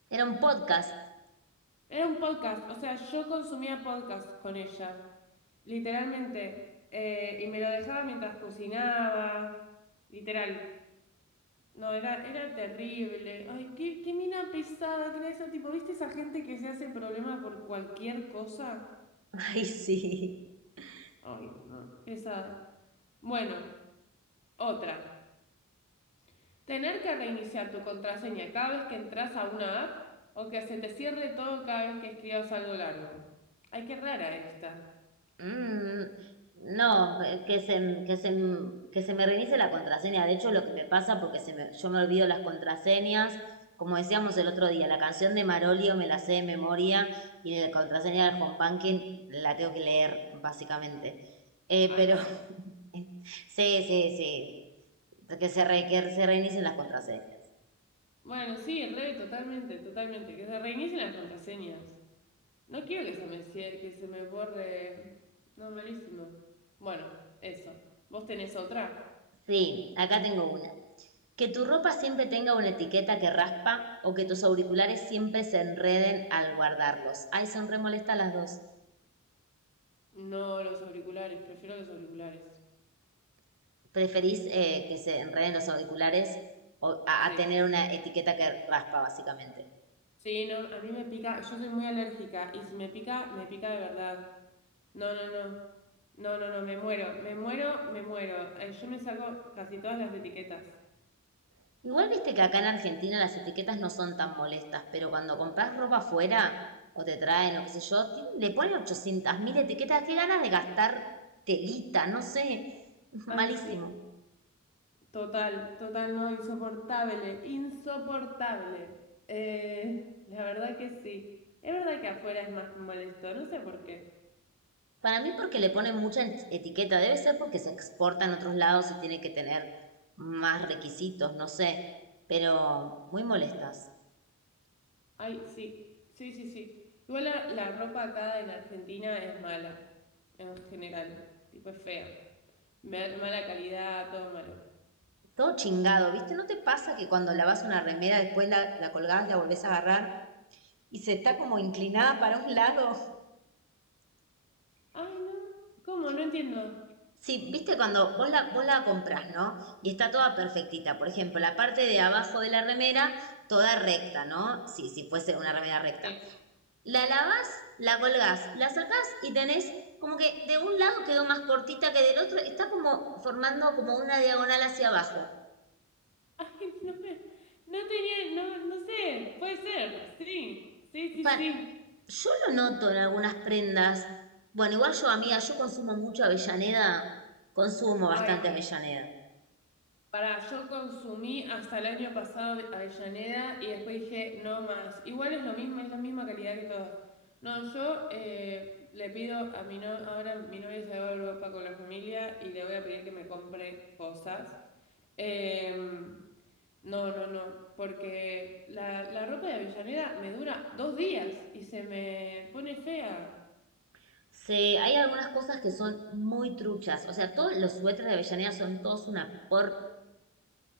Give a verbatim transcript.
Era un podcast. Era un podcast, o sea, yo consumía podcast con ella, literalmente, eh, y me lo dejaba mientras cocinaba, literal. No, era, era terrible. Ay, qué, qué mina pesada que era esa, tipo, ¿viste esa gente que se hace problema por cualquier cosa? Ay, sí. Ay, no, pesada. Bueno, otra. Tener que reiniciar tu contraseña cada vez que entras a una app o que se te cierre todo cada vez que escribas algo largo. Ay, qué rara esta. Mm, no, eh, que se, que se, que se me reinicie la contraseña. De hecho, lo que me pasa, porque se me- yo me olvido las contraseñas, como decíamos el otro día, la canción de Marolio me la sé de memoria y la contraseña del Home Banking la tengo que leer, básicamente. Eh, pero sí, sí, sí. Que se, re- que se reinicien las contraseñas. Bueno, sí, re, totalmente, totalmente. Que se reinicien las contraseñas. No quiero que se me, cie- que se me borre. No, malísimo. Bueno, eso. ¿Vos tenés otra? Sí, acá tengo una. Que tu ropa siempre tenga una etiqueta que raspa o que tus auriculares siempre se enreden al guardarlos. Ay, son re molestas las dos. No, los auriculares, prefiero los auriculares. ¿Preferís eh, que se enreden los auriculares o a, a Sí. tener una etiqueta que raspa, básicamente? Sí, no, a mí me pica, yo soy muy alérgica y si me pica, me pica de verdad. No, no, no. No, no, no, me muero, me muero, me muero. Eh, yo me saco casi todas las etiquetas. Igual viste que acá en Argentina las etiquetas no son tan molestas, pero cuando compras ropa afuera o te traen o qué sé yo, ti- le ponen ochocientas mil etiquetas. Qué ganas de gastar telita, no sé. Ay, sí. Malísimo. Total, total, no, insoportable, insoportable. Eh, la verdad que sí. Es verdad que afuera es más molesto, no sé por qué. Para mí porque le ponen mucha et- etiqueta, debe ser porque se exporta en otros lados y tiene que tener más requisitos, no sé, pero muy molestas. Ay, sí, sí, sí, sí. Igual la, la ropa acá en Argentina es mala, en general, tipo es fea. Me- Mala calidad, todo malo. Todo chingado, ¿viste? ¿No te pasa que cuando lavas una remera después la, la colgás, la volvés a agarrar y se está como inclinada para un lado? Ay, no, ¿cómo? No entiendo. Sí, viste cuando vos la, vos la comprás, ¿no? Y está toda perfectita. Por ejemplo, la parte de abajo de la remera, toda recta, ¿no? Sí, si fuese una remera recta. Sí. La lavas, la colgás, la sacás y tenés como que de un lado quedó más cortita que del otro. Está como formando como una diagonal hacia abajo. Ay, no me, no tenía, no, no sé, puede ser, sí, sí, sí, Pa- sí. yo lo noto en algunas prendas. Bueno, igual yo, amiga, yo consumo mucho Avellaneda. Consumo bastante Ay, Avellaneda. para, yo consumí hasta el año pasado Avellaneda y después dije, no más. Igual es lo mismo, es la misma calidad que todas. No, yo eh, le pido a mi no, ahora mi novia se va a Europa con la familia y le voy a pedir que me compre cosas. Em, no, no, no, porque la, la ropa de Avellaneda me dura dos días y se me pone fea. Sí, hay algunas cosas que son muy truchas. O sea, todos los suéteres de Avellaneda son todos una porquería.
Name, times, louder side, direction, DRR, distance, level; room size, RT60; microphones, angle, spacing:
voice 1, 0.1-0.9 19.3-20.3 20.8-21.1 35.4-36.1 36.6-43.3 43.8-47.1 47.4-49.0 49.3-50.2 50.4-51.1 51.7-52.4 52.9-54.5 55.3-57.2 69.5-70.7 71.4-78.5 83.9-86.3 86.8-89.5 101.8-106.5 107.0-111.0 111.5-112.6 113.1-113.9 125.0-129.7 130.2-131.8 132.3-133.8 145.4-150.1 150.9-153.0 157.2-159.5 159.8-163.1 163.5-166.1 166.9-167.5 167.8-169.7 170.0-175.3 181.2-181.4 182.1-184.0 184.5-187.1 187.6-189.1 214.4-219.7, right 3 dB, 70° right, 9 dB, 2.4 m, -28 dB
voice 2, 1.9-5.0 5.7-6.6 6.9-9.5 10.1-10.6 11.7-18.8 21.2-22.5 23.2-23.7 24.6-25.0 26.7-29.9 30.4-33.2 33.7-34.8 51.9-52.1 58.2-61.9 62.7-65.1 65.6-66.3 66.8-67.1 67.4-67.8 68.1-68.9 80.1-82.4 87.3-87.6 90.2-94.2 94.9-95.6 96.2-100.6 113.3-113.8 115.1-118.9 119.3-120.0 120.3-121.2 121.6-124.0 135.2-135.7 136.2-136.7 137.1-139.8 140.4-141.2 141.5-142.1 142.8-144.6 154.9-155.6 155.9-156.8 166.0-166.2 176.4-177.2 177.7-180.6 180.9-181.6 188.1-188.4 190.1-196.9 197.4-198.7 198.9-204.5 205.2-206.1 206.8-213.4, left 2 dB, 35° left, 5 dB, 3.8 m, -36 dB
29.0 x 22.0 x 7.5 m, 0.86 s
head